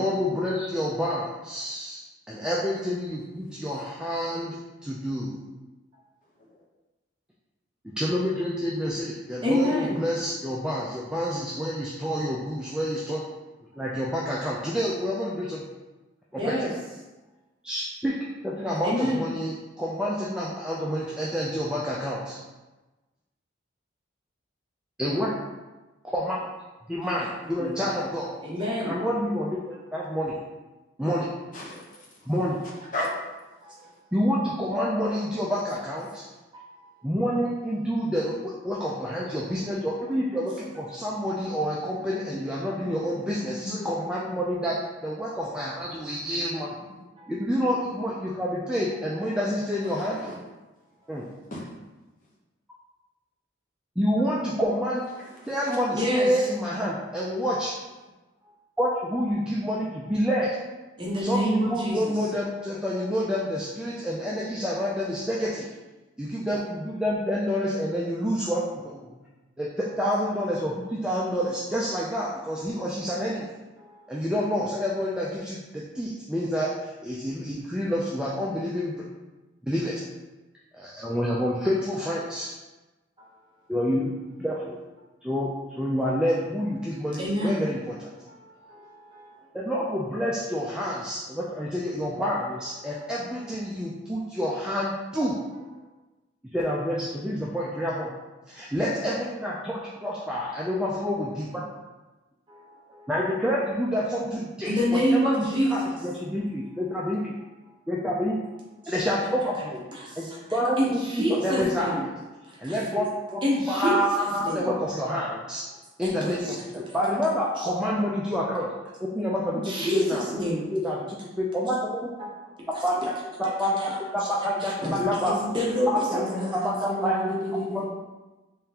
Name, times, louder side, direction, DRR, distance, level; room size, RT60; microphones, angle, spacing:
voice 1, 0.0-2.0 2.3-4.6 4.8-5.4 7.8-13.2 13.8-15.6 16.3-16.7 17.6-18.1 18.4-22.4 25.0-25.3 26.0-26.5 26.9-28.3 28.8-29.6 29.9-30.4 31.0-31.3 32.3-32.6 34.1-36.2 37.0-44.8 45.0-46.8 47.3-50.3 51.1-51.3 54.0-55.0 55.5-57.7 58.8-60.5 61.2-65.7 66.2-69.0 69.6-73.5 74.1-79.0 79.6-80.0 80.7-82.5 83.7-84.1 84.4-84.8 85.2-88.1 89.5-95.3 96.5-98.1 98.5-101.6 103.1-105.4 105.7-107.4 107.9-108.4 108.9-109.9 110.2-110.3 110.5-112.0 112.6-113.1 113.3-113.4 113.7-115.6 116.0-118.7 119.1-121.0 121.4-122.1 122.8-123.1 123.4-125.3 126.1-126.2 126.5-127.2, equal, 5° right, -5 dB, 0.3 m, -28 dB
voice 2, 9.4-10.0 16.4-16.7 18.8-19.2 27.6-27.9 28.4-28.9 33.6-33.9 36.1-36.2 36.5-36.8 47.2-47.3 55.9-56.5 61.0-62.3 73.8-74.0 87.2-87.6 88.3-89.3 92.8-92.9 99.6-99.9 102.5-103.1 104.6-105.8 108.8-108.9 109.9-110.4 110.8-112.1 112.6-113.0 113.4-114.7 116.0-116.6 116.9-117.0 117.2-117.3 117.6-117.7 119.5-120.6 122.2-122.4 123.8-124.0 124.6-126.5, equal, 25° right, -5 dB, 0.8 m, -28 dB
voice 3, 49.8-50.4 51.5-51.7 55.2-55.5 126.2-127.8, left 1 dB, 45° left, -4 dB, 0.8 m, -33 dB
3.7 x 3.3 x 2.8 m, 1.1 s
head